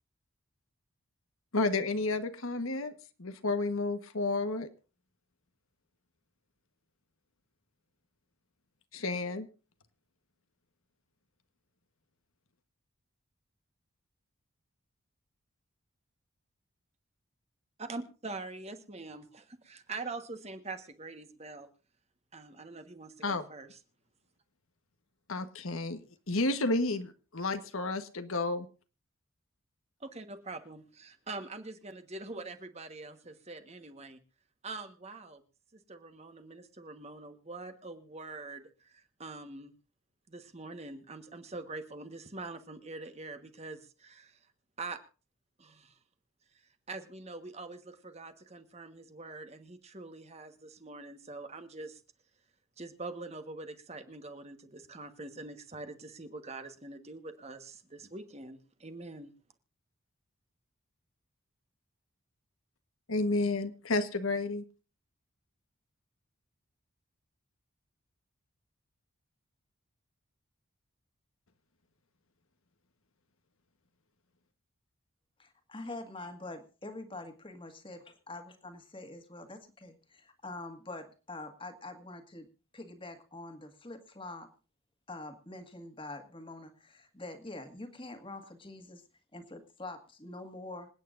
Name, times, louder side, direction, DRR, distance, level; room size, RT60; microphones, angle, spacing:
voice 1, 1.5-2.9 3.2-4.7 8.9-9.5 23.2-23.4 25.3-28.7 63.1-64.6, left 2 dB, 70° left, 9 dB, 1.3 m, -31 dB
voice 2, 17.8-21.7 22.3-23.8 30.0-34.2 34.6-35.4 35.7-39.7 40.3-44.4 44.8-45.0 45.6-46.0 46.9-52.0 52.8-59.3, right 3 dB, 30° right, 8 dB, 1.4 m, -44 dB
voice 3, 75.4-82.5 82.7-84.5 85.1-89.0 89.3-90.9, left 2 dB, 25° left, 7 dB, 1.9 m, -45 dB
26.5 x 9.3 x 2.6 m, 0.35 s
head